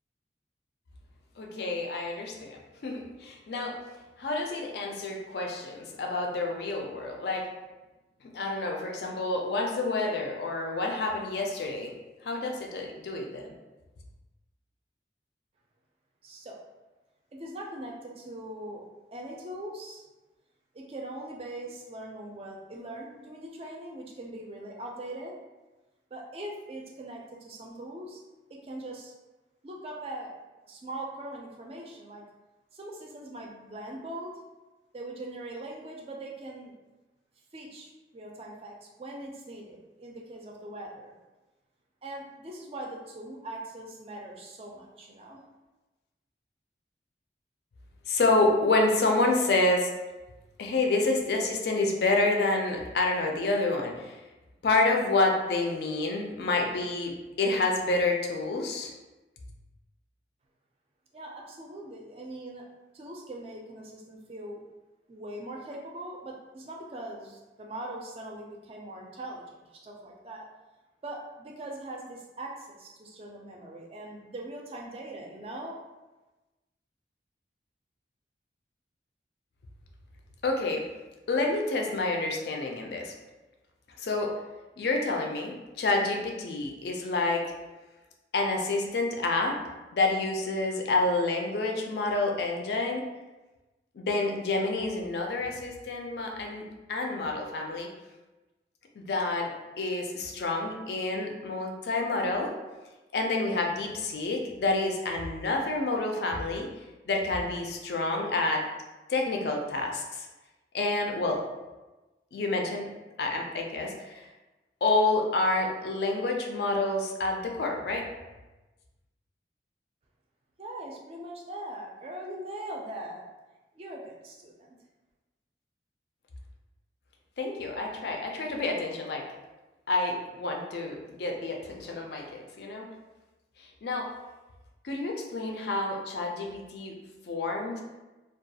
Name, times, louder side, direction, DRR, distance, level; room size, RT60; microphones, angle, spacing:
voice 1, 1.4-3.8 4.2-7.5 8.2-11.9 12.2-13.5 48.1-49.9 50.6-54.2 54.6-58.9 80.4-80.8 81.3-83.1 84.0-84.3 84.8-87.5 88.3-89.6 89.9-93.0 94.0-97.9 99.0-102.5 103.1-106.7 107.1-108.6 109.1-110.3 110.7-111.4 112.3-112.9 113.2-114.2 114.8-118.1 127.4-129.3 129.9-132.9 133.8-134.1 134.8-137.0 137.3-137.8, left 2 dB, 70° left, 2 dB, 0.4 m, -28 dB
voice 2, 16.2-16.6 17.3-18.8 19.1-20.0 20.7-25.3 26.1-28.2 28.5-29.1 29.6-30.3 30.7-32.2 32.7-34.3 34.9-36.7 37.5-41.1 42.0-45.4 61.1-62.7 62.9-64.6 65.1-70.5 71.0-75.8 120.6-123.3 123.7-124.8, right 1 dB, 35° right, -1 dB, 0.3 m, -41 dB
2.3 x 2.2 x 2.7 m, 1.1 s
head